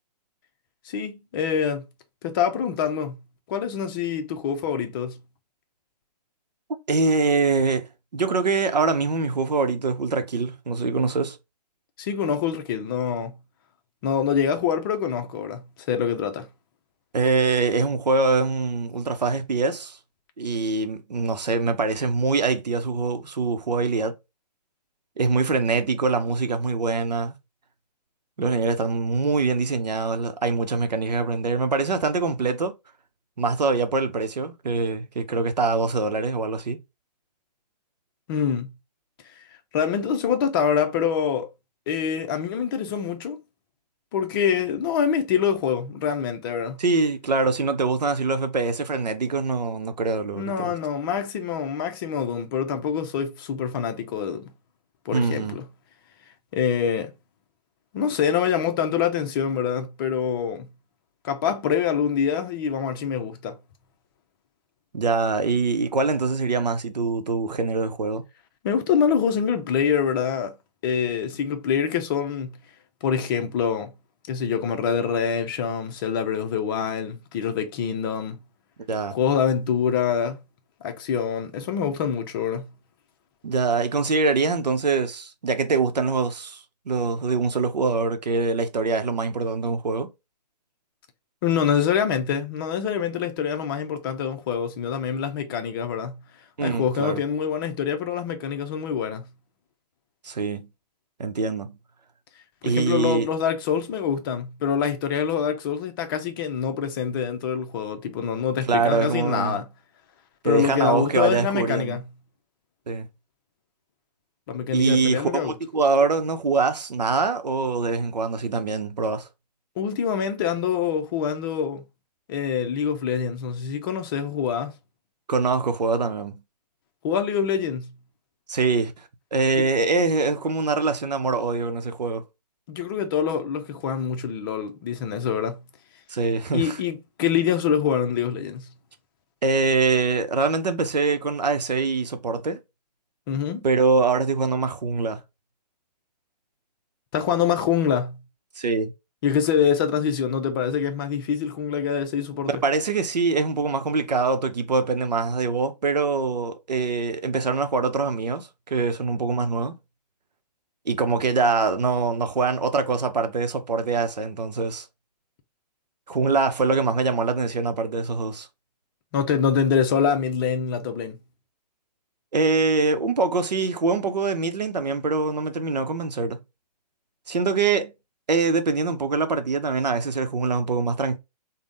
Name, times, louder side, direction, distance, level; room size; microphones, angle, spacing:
voice 1, 0.9-1.9 2.2-3.2 3.5-5.2 12.0-13.3 14.0-16.5 38.3-38.7 39.7-41.5 41.9-43.4 44.1-46.8 50.4-54.5 55.1-55.6 56.5-57.1 57.9-60.7 61.2-63.6 68.6-70.5 70.8-72.6 73.0-73.9 74.3-78.4 79.1-80.4 80.8-82.7 91.4-96.2 96.6-99.3 102.6-109.7 110.4-112.1 114.5-115.5 119.8-121.8 122.3-124.7 127.0-127.9 129.6-129.7 132.7-135.6 136.5-138.7 143.3-143.7 147.1-148.2 149.2-152.6 169.1-171.2, left 7 dB, 35° left, 0.6 m, -25 dB
voice 2, 6.9-7.9 8.1-11.4 17.1-20.0 20.4-24.1 25.2-27.3 28.4-32.7 33.4-36.8 46.8-50.7 55.1-55.6 64.9-68.2 78.9-79.1 83.4-90.1 96.6-97.2 100.2-100.7 101.2-101.7 102.6-103.3 108.7-109.6 110.4-112.0 112.9-113.1 114.7-119.3 125.3-126.4 128.5-128.9 129.3-132.2 136.1-136.8 139.4-142.6 143.6-145.2 148.6-148.9 152.4-159.8 160.9-164.9 166.1-168.5 172.3-176.4 177.3-177.9 178.3-181.2, right 4 dB, 80° right, 0.7 m, -24 dB
3.4 x 2.2 x 3.9 m
figure-of-eight pair, 130°, 21 cm